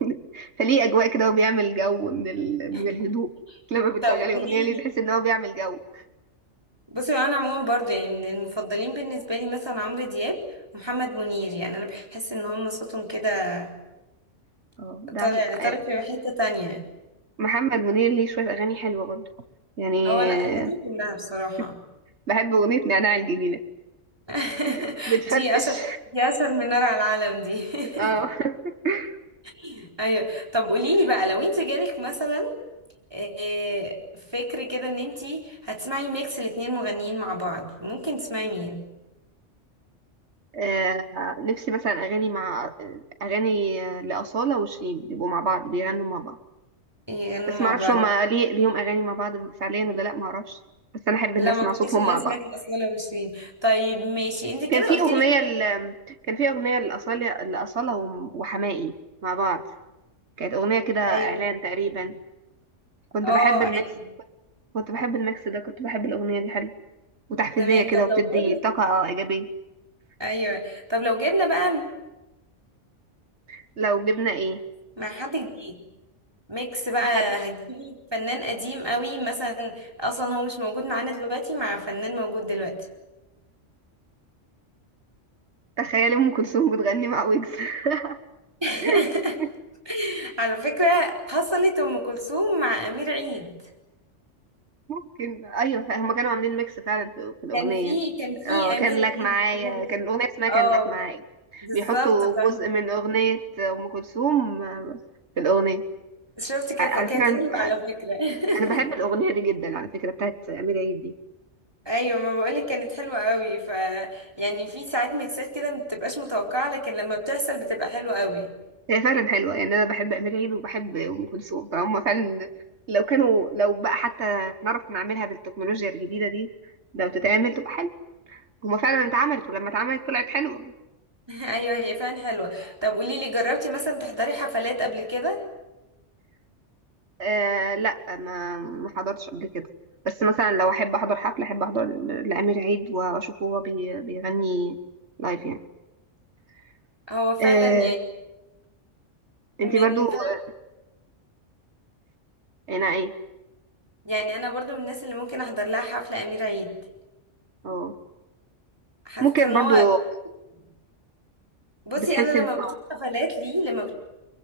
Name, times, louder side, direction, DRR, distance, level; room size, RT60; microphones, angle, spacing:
voice 1, 0.0-3.3 3.7-6.0 14.8-15.8 17.4-19.2 19.8-20.7 22.3-23.6 24.6-26.0 27.8-29.2 40.5-46.4 47.5-50.6 51.1-52.4 54.7-58.9 59.2-59.6 60.4-62.2 63.1-63.8 64.7-66.7 67.3-69.5 73.5-74.6 77.0-77.3 85.8-88.2 88.8-89.1 89.4-89.5 94.9-98.0 98.4-101.2 101.5-105.0 105.4-105.8 106.8-107.7 108.5-111.1 118.9-122.5 122.9-126.5 126.9-127.9 128.3-130.7 137.2-139.7 140.0-144.8 145.2-145.6 147.4-147.9 149.6-150.4 152.7-153.1 157.6-158.0 159.2-160.0 162.0-162.7, right 4 dB, 65° right, 10 dB, 1.6 m, -25 dB
voice 2, 2.7-3.1 4.0-4.8 6.9-10.4 10.7-13.7 15.2-16.8 20.0-21.8 24.3-25.8 26.1-28.1 29.6-32.5 33.1-38.8 47.1-48.0 51.4-55.5 61.1-61.4 63.2-64.0 67.6-68.6 70.2-71.8 75.0-75.8 76.5-82.7 88.6-89.3 89.9-93.5 97.5-99.9 100.5-100.9 101.6-102.5 106.4-108.8 111.9-118.5 131.3-135.4 147.1-148.0 149.6-150.3 154.0-156.7 159.0-159.8 160.6-160.7 161.9-162.6 162.9-163.9, equal, 20° right, 1 dB, 4.5 m, -27 dB
24.0 x 24.0 x 9.5 m, 0.99 s
omnidirectional pair, 1.3 m